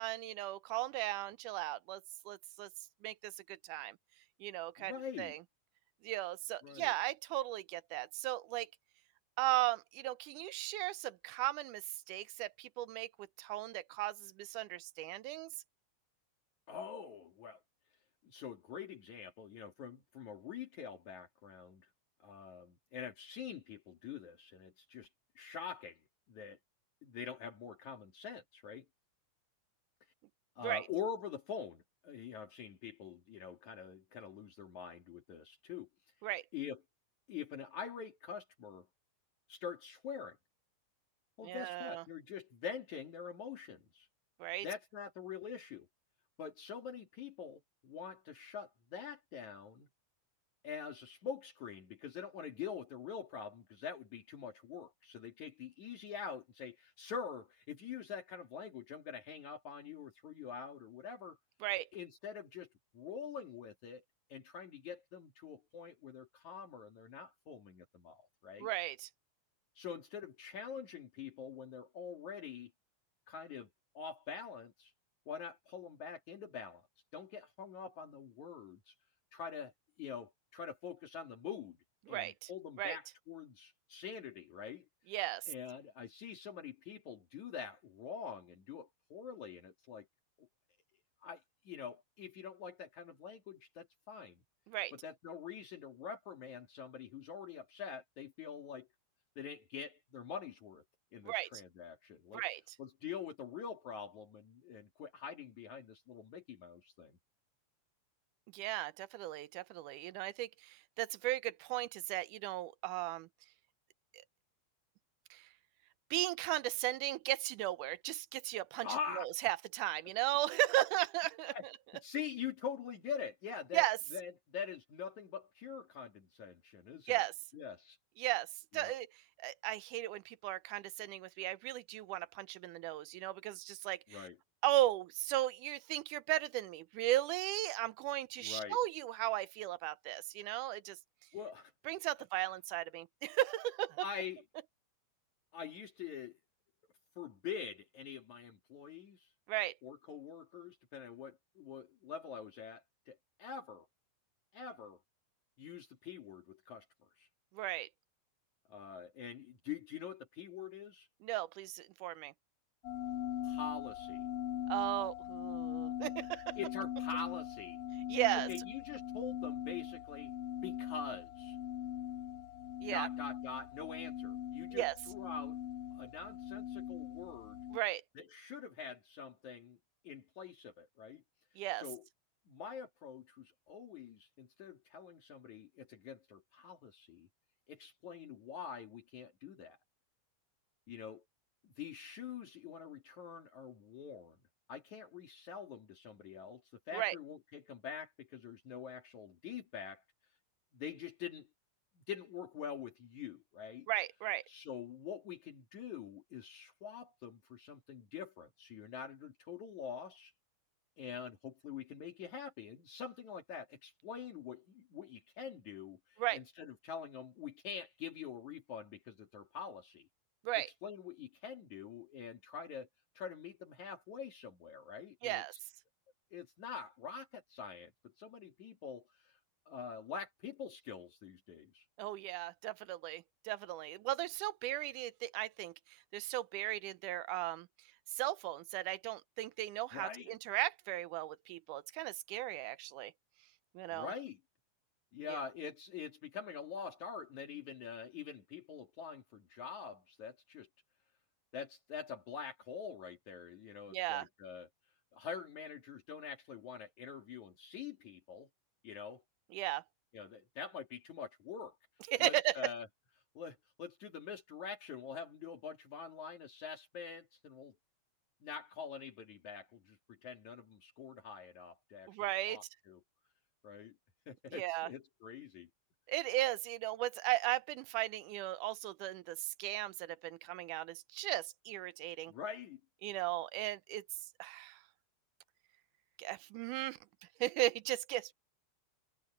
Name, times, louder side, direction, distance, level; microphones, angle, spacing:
voice 1, 0.0-2.7 3.0-4.0 4.4-4.9 5.2-5.4 6.0-8.7 9.4-11.8 12.1-13.1 13.4-15.5 30.6-30.9 36.2-36.4 41.4-42.0 44.4-44.7 61.6-61.9 68.6-69.1 82.1-82.5 82.8-83.0 85.1-85.4 94.7-94.9 101.2-101.5 102.3-102.6 108.5-113.3 115.3-115.5 116.1-118.9 119.2-121.6 123.7-124.0 127.1-127.3 128.2-128.5 128.7-129.1 129.4-134.3 134.6-141.0 141.9-144.0 149.5-149.7 157.5-157.9 161.2-162.3 164.7-166.6 168.1-168.5 172.8-173.1 174.7-175.0 177.7-178.0 181.6-181.8 196.9-197.2 203.9-204.4 216.2-216.4 220.5-220.7 225.2-225.5 232.0-235.7 236.1-237.7 238.1-243.1 243.8-244.1 245.3-245.4 253.9-254.3 259.5-259.8 262.1-262.6 272.1-272.6 274.5-274.9 276.1-282.3 283.0-284.1 284.4-284.8 286.2-287.0 287.4-288.3, right 16 dB, 85° right, 2.2 m, -36 dB
voice 2, 4.8-5.4 6.6-6.9 16.7-17.6 18.2-21.8 22.2-25.1 25.4-26.0 26.3-26.6 27.0-28.9 30.6-35.9 36.5-36.8 37.3-38.9 39.5-40.4 41.4-44.1 44.6-45.9 46.4-49.9 50.6-61.4 61.9-62.7 62.9-64.0 64.3-68.7 69.8-72.7 73.3-73.7 74.0-74.9 75.3-76.8 77.1-78.9 79.3-79.7 80.0-81.8 82.1-84.9 85.5-90.1 90.4-90.5 91.2-94.4 94.9-98.9 99.4-100.8 101.1-102.4 102.8-107.2 118.8-119.3 121.5-121.6 122.0-123.9 124.1-127.2 127.5-128.0 128.8-128.9 134.1-134.4 138.4-138.8 141.3-141.7 144.0-144.4 145.5-146.3 147.2-149.3 149.8-153.9 154.5-155.0 155.6-156.9 157.2-157.3 158.7-161.1 163.4-164.2 166.6-167.8 168.3-170.3 170.6-171.6 172.9-175.6 175.9-177.6 178.2-179.8 180.0-181.2 181.8-182.0 182.5-187.3 187.7-189.8 190.9-191.2 191.6-194.4 194.7-196.6 196.9-200.0 200.7-201.5 202.0-203.9 204.5-210.3 211.0-220.1 220.8-222.9 223.2-225.6 226.3-227.9 228.2-229.4 229.7-231.9 239.9-240.4 243.9-244.4 245.1-250.7 251.5-254.7 255.1-258.5 258.8-259.2 260.1-261.8 262.2-262.9 263.4-267.8 268.4-273.0 273.6-274.0 274.3-275.7 282.3-282.8, left 7 dB, 65° left, 3.5 m, -45 dB
sound 1, 162.8-177.8, left 12 dB, 85° left, 2.7 m, -41 dB
omnidirectional pair, 3.7 m